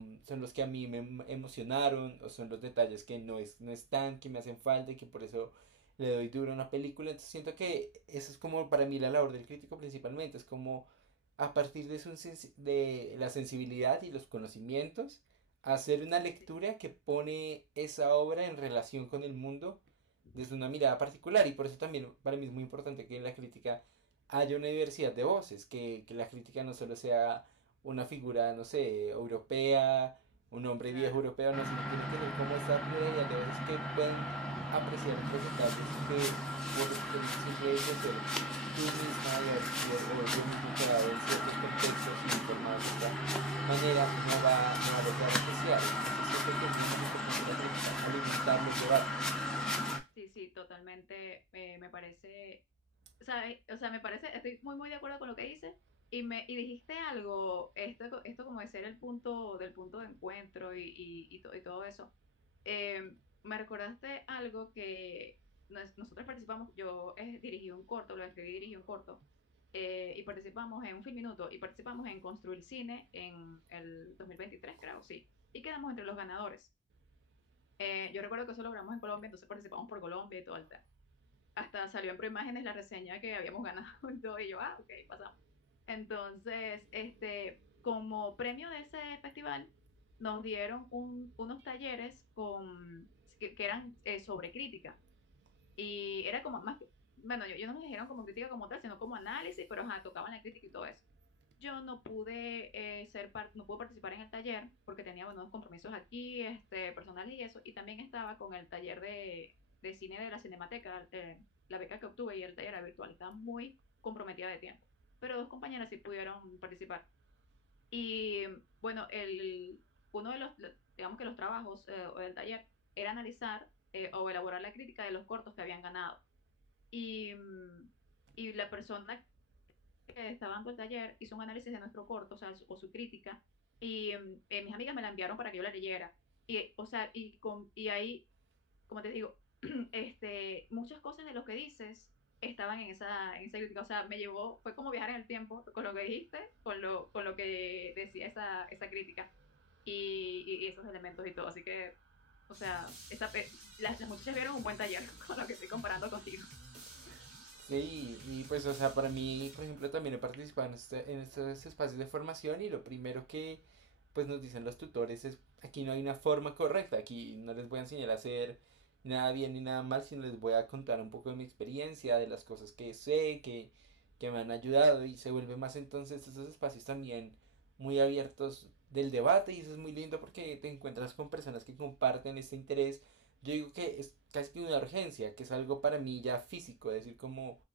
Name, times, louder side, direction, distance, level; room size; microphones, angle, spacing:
voice 1, 0.0-5.5 6.0-10.8 11.4-15.2 15.6-19.8 20.3-23.8 24.3-27.4 27.8-30.2 30.5-34.3 34.7-36.4 36.7-38.2 38.8-43.2 43.6-49.3 155.7-155.8 157.0-157.2 157.6-163.6 164.2-165.4 165.6-168.5 169.0-173.7 174.2-177.3 177.8-178.6 178.9-183.0 183.4-184.1 184.3-187.6, right 6 dB, 70° right, 0.4 m, -35 dB
sound 1, 31.5-50.0, equal, 5° left, 0.3 m, -36 dB
voice 2, 46.8-47.3 50.2-52.6 53.3-55.7 56.1-62.1 62.7-63.1 63.4-65.3 65.7-69.0 69.7-75.2 75.5-76.6 77.8-80.6 81.6-85.3 85.9-87.5 87.8-89.7 90.2-93.1 93.4-94.9 95.8-96.8 97.2-100.9 101.6-109.5 109.8-111.4 111.7-113.7 114.0-114.8 115.2-117.0 117.9-119.8 120.1-120.7 121.0-122.6 123.0-123.6 123.9-126.1 126.9-127.9 128.4-129.2 130.2-133.4 133.8-136.1 136.5-138.2 138.9-139.3 139.6-142.0 142.4-149.2 149.9-151.9 152.6-153.5 153.8-156.5, left 5 dB, 80° left, 0.4 m, -42 dB
sound 2, 152.5-160.2, right 1 dB, 45° right, 0.8 m, -53 dB
2.4 x 2.2 x 2.3 m
head